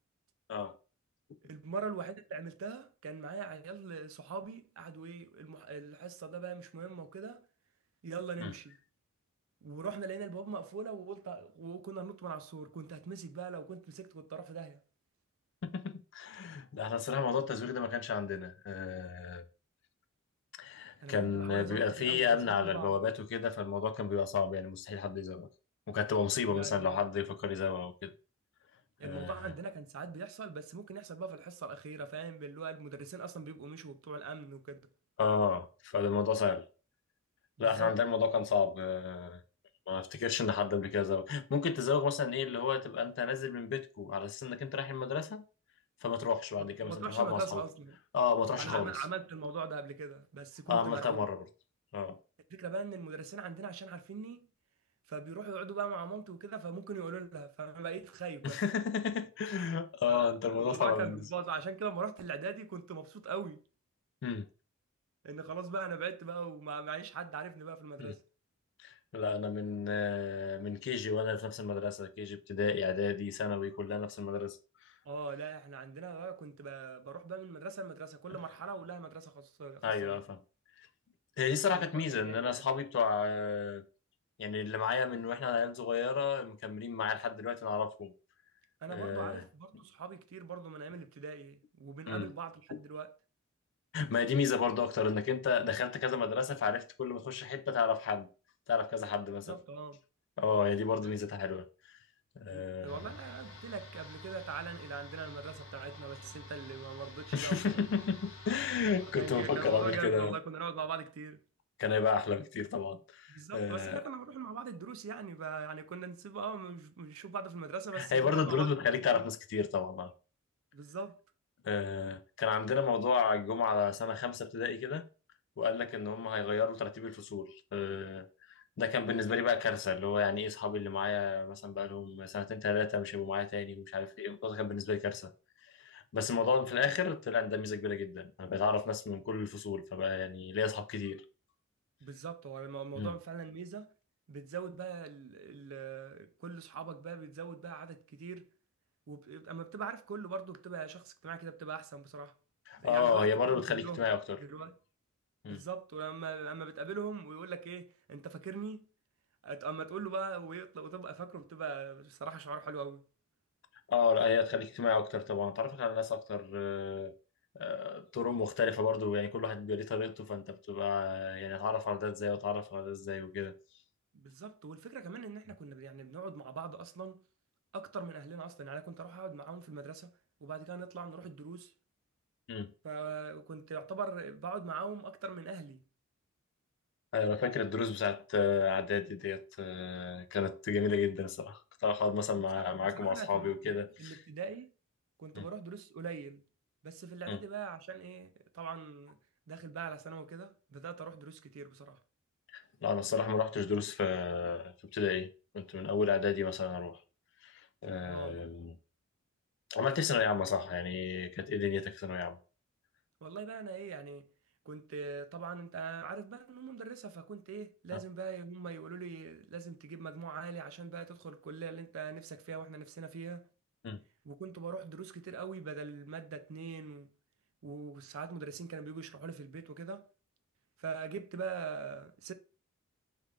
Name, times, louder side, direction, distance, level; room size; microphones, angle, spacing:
voice 1, 1.5-7.4 8.0-8.8 9.6-14.8 21.0-23.0 26.5-27.0 29.0-34.8 37.6-38.0 46.6-48.0 48.6-51.3 52.5-54.4 55.1-58.6 60.1-63.6 65.2-68.2 75.1-80.2 81.7-82.6 88.8-93.2 99.5-100.0 102.5-107.8 109.2-111.4 113.3-118.7 119.1-119.3 120.7-121.1 142.0-143.9 144.3-148.5 149.1-152.3 152.8-154.1 154.4-154.7 155.5-158.8 159.4-163.0 174.1-177.2 177.7-180.1 180.4-181.7 182.8-185.8 192.3-194.7 195.2-196.4 196.8-199.2 199.5-202.0 208.0-208.4 213.2-214.3 214.7-223.5 224.2-227.1 227.6-230.1 230.8-232.3, right 5 dB, 85° right, 0.4 m, -41 dB
voice 2, 15.6-19.4 20.6-25.5 25.9-28.1 29.0-29.3 35.2-36.6 37.6-39.4 39.9-45.4 46.0-47.6 48.1-49.0 50.7-51.4 51.9-52.2 58.4-61.2 64.2-64.5 68.0-68.1 68.8-74.6 79.8-80.4 81.4-83.8 84.4-88.1 88.9-89.4 92.1-92.3 92.7-92.8 93.9-98.3 98.7-99.6 100.4-101.6 102.4-103.0 107.3-110.3 111.8-114.0 118.0-120.1 121.6-125.0 125.6-128.3 128.8-135.3 135.9-141.2 143.0-143.1 152.7-154.4 155.4-155.6 163.9-167.1 167.6-173.5 182.5-182.7 187.1-194.2 195.3-195.5 197.3-197.4 202.5-205.3 205.5-207.0 207.8-208.8 209.7-212.4 217.9-218.0 223.8-224.0, left 6 dB, 60° left, 0.3 m, -32 dB
sound 1, 102.9-110.0, left 2 dB, 80° left, 0.7 m, -49 dB
3.3 x 2.4 x 3.2 m
head